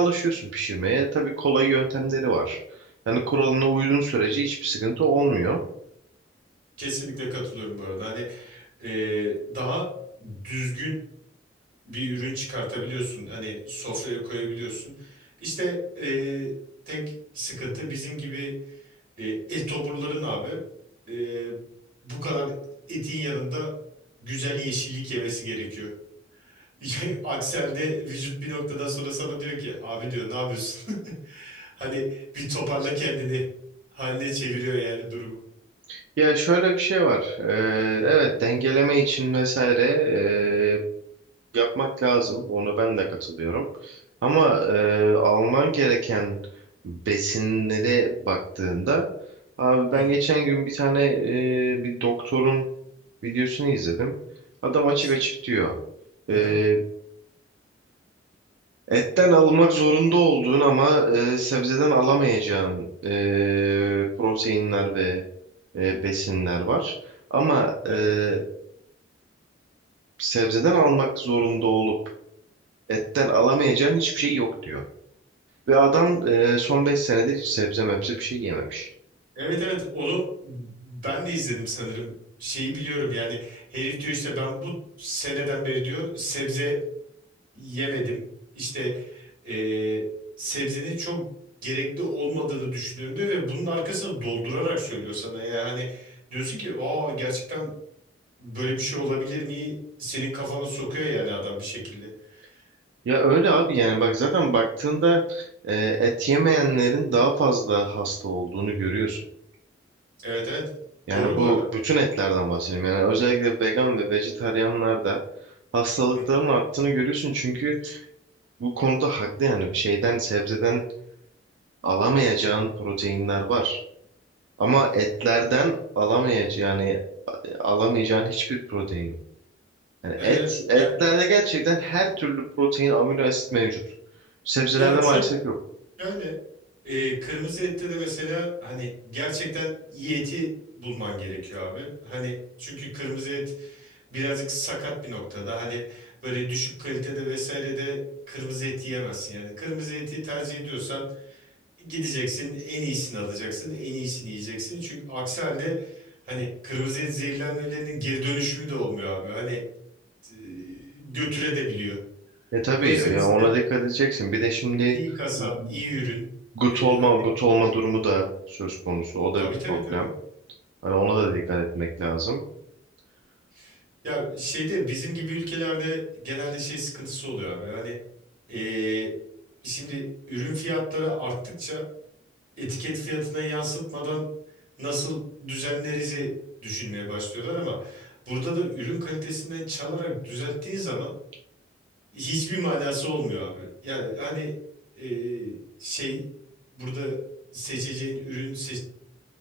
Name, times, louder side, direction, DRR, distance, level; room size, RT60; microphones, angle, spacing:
voice 1, 0.0-2.6 3.1-5.6 35.9-40.8 41.5-46.4 46.8-49.1 49.6-52.7 53.2-54.2 54.6-55.7 56.3-56.8 58.9-65.2 65.7-66.9 67.3-68.4 70.2-71.9 72.9-74.8 75.7-78.9 103.1-109.2 111.1-115.2 115.7-118.0 118.6-120.8 121.8-123.8 124.6-127.0 127.4-129.1 130.0-133.8 134.5-135.5 162.5-165.0 165.4-165.7 166.6-170.1 170.8-172.4, right 4 dB, 75° right, 0 dB, 0.3 m, -22 dB
voice 2, 6.8-9.9 10.2-11.0 11.8-16.5 16.9-18.8 19.2-20.6 21.1-21.6 22.0-22.5 22.9-23.7 24.2-25.9 26.6-33.4 33.9-35.4 49.9-50.2 55.0-55.1 56.3-56.5 67.9-68.0 79.3-82.1 82.4-84.7 85.0-86.8 87.5-88.2 88.5-90.1 90.4-91.2 91.6-97.7 98.4-99.7 100.0-102.6 103.5-103.6 110.2-110.6 111.1-111.6 116.1-116.4 130.2-130.9 134.8-135.3 136.0-136.3 136.8-140.5 140.8-148.0 148.3-151.5 151.8-159.6 160.2-162.0 162.8-163.5 164.9-166.2 166.7-167.3 169.4-170.1 173.5-173.8 174.0-177.9 178.5-179.1 179.6-181.8 182.6-184.2 184.8-186.3 186.6-191.1 192.1-194.5 194.9-196.2 196.7-197.2 197.5-198.8, equal, 45° right, -4 dB, 1.5 m, -30 dB
3.3 x 2.5 x 2.3 m, 0.73 s
head